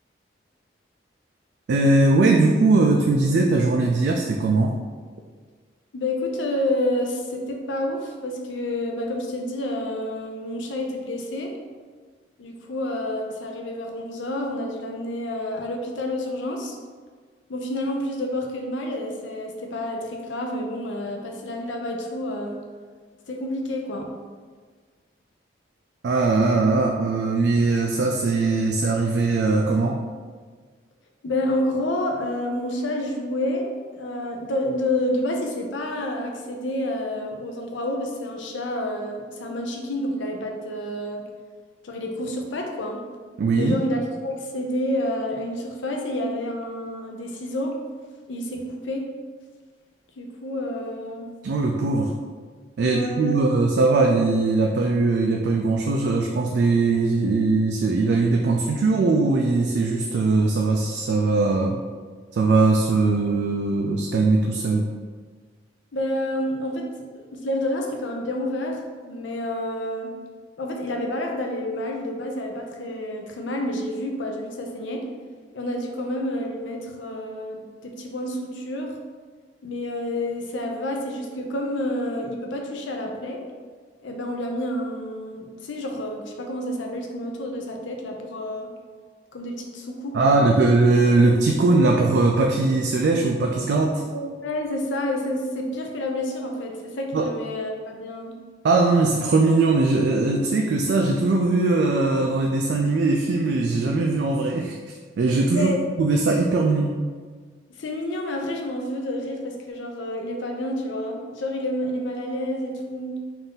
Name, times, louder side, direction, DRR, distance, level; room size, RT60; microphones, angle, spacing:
voice 1, 1.7-4.7 26.0-30.0 43.4-43.8 51.4-52.1 52.8-61.8 62.3-64.9 90.1-94.0 97.1-97.3 98.6-107.0, right 3 dB, 60° right, 1 dB, 0.3 m, -20 dB
voice 2, 5.9-11.5 12.4-16.8 17.5-22.6 23.3-24.1 31.2-41.2 41.8-43.0 43.5-47.8 48.3-49.0 50.2-51.3 52.8-53.4 65.9-66.9 67.1-70.1 70.6-75.0 75.5-79.0 79.6-83.4 84.0-88.7 89.3-90.7 94.1-98.3 105.5-105.8 107.8-113.2, left 1 dB, 85° left, 1 dB, 0.6 m, -29 dB
3.8 x 2.6 x 3.8 m, 1.5 s
head